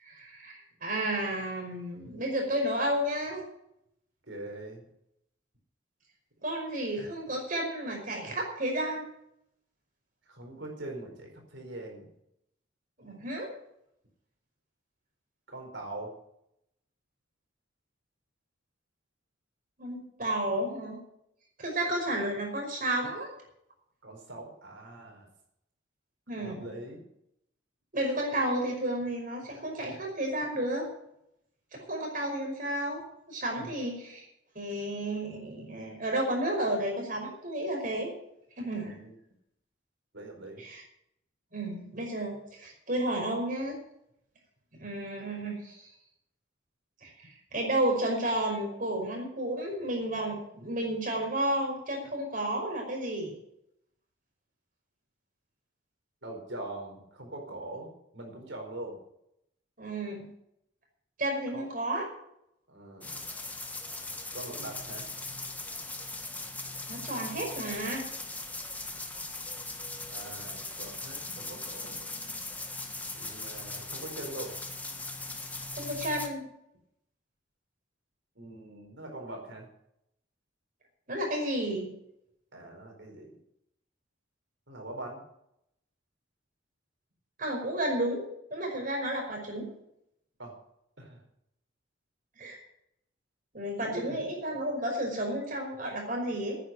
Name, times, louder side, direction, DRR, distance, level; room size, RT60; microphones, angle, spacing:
voice 1, 0.0-3.4 6.4-9.1 13.0-13.5 19.8-21.0 21.6-23.3 26.3-26.7 27.9-30.9 31.7-33.0 33.3-34.3 34.6-38.1 38.6-39.0 40.6-40.8 41.5-43.7 44.8-45.9 47.0-53.3 59.8-60.3 61.2-62.1 66.9-68.1 75.8-76.4 81.1-81.9 87.4-88.2 88.5-89.7 92.4-92.6 93.5-96.6, right 1 dB, 45° right, 1 dB, 5.4 m, -32 dB
voice 2, 4.3-4.8 10.3-12.1 15.5-16.1 24.0-25.3 26.4-27.0 33.5-33.7 38.8-39.2 40.1-40.6 56.2-59.0 61.5-61.6 62.7-63.2 64.3-65.1 70.1-72.0 73.1-74.6 78.4-79.7 82.5-83.4 84.7-85.2 90.4-90.6 91.0-91.2 93.8-94.2, right 2 dB, 70° right, 2 dB, 4.6 m, -42 dB
sound 1, 63.0-76.3, left 2 dB, 10° left, 1.5 m, -39 dB
10.5 x 9.7 x 9.0 m, 0.78 s
head